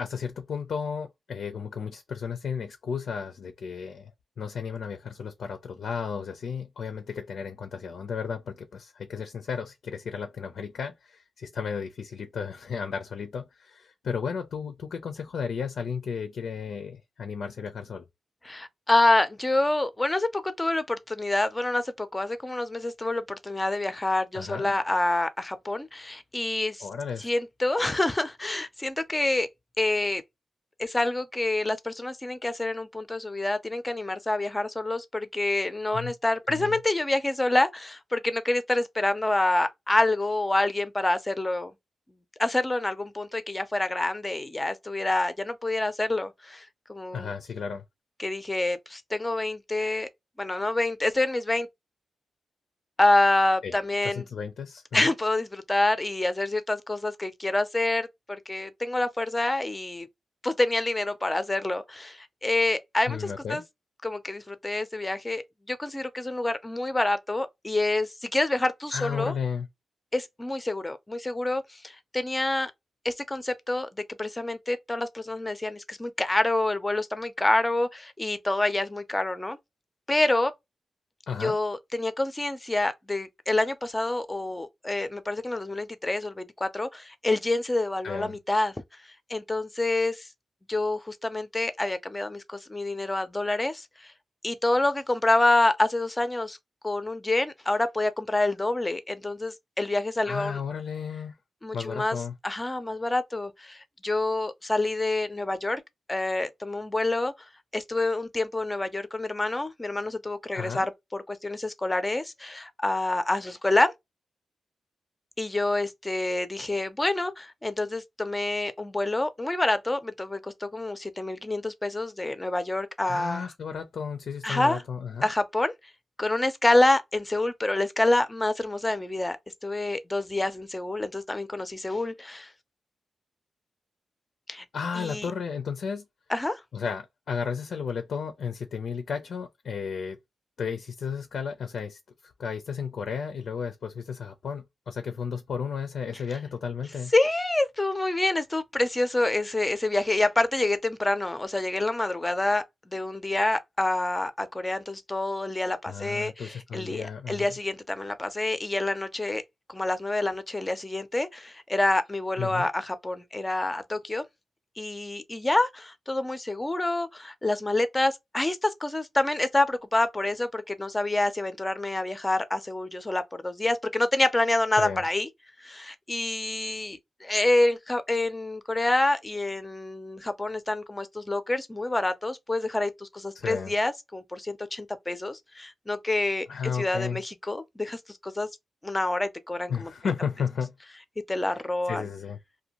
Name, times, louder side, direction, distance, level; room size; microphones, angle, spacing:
voice 1, 0.0-4.1 4.4-18.1 24.3-24.8 26.8-27.3 35.9-36.1 36.5-36.8 47.1-47.8 53.6-53.7 54.0-55.1 63.1-63.6 68.9-69.7 81.3-81.6 88.0-88.4 100.3-101.3 101.7-102.3 110.5-110.9 123.1-125.3 134.7-136.1 136.7-140.2 140.6-147.1 155.9-157.5 162.4-162.7 174.8-175.0 183.3-183.7 186.5-187.2 189.7-190.7 191.9-192.4, left 6 dB, 80° left, 0.4 m, -33 dB
voice 2, 18.4-26.9 27.2-29.5 29.8-30.2 30.8-41.7 42.4-47.3 48.2-50.1 50.4-51.7 53.0-54.2 54.9-60.1 60.4-63.6 64.0-69.3 70.1-72.7 73.0-79.6 80.1-80.5 81.4-88.7 89.3-90.3 90.7-94.1 94.4-96.6 96.8-100.6 101.6-102.2 102.4-105.8 106.1-107.3 107.7-113.9 115.4-123.5 124.4-124.8 125.2-125.7 126.2-129.4 129.6-132.5 134.5-134.7 135.0-135.3 136.3-136.6 147.1-159.4 159.7-164.2 164.8-175.3 175.6-188.5 188.8-189.9 191.3-192.1, left 2 dB, 15° left, 0.5 m, -27 dB
2.6 x 2.2 x 2.9 m
wide cardioid pair, 105°, 0 cm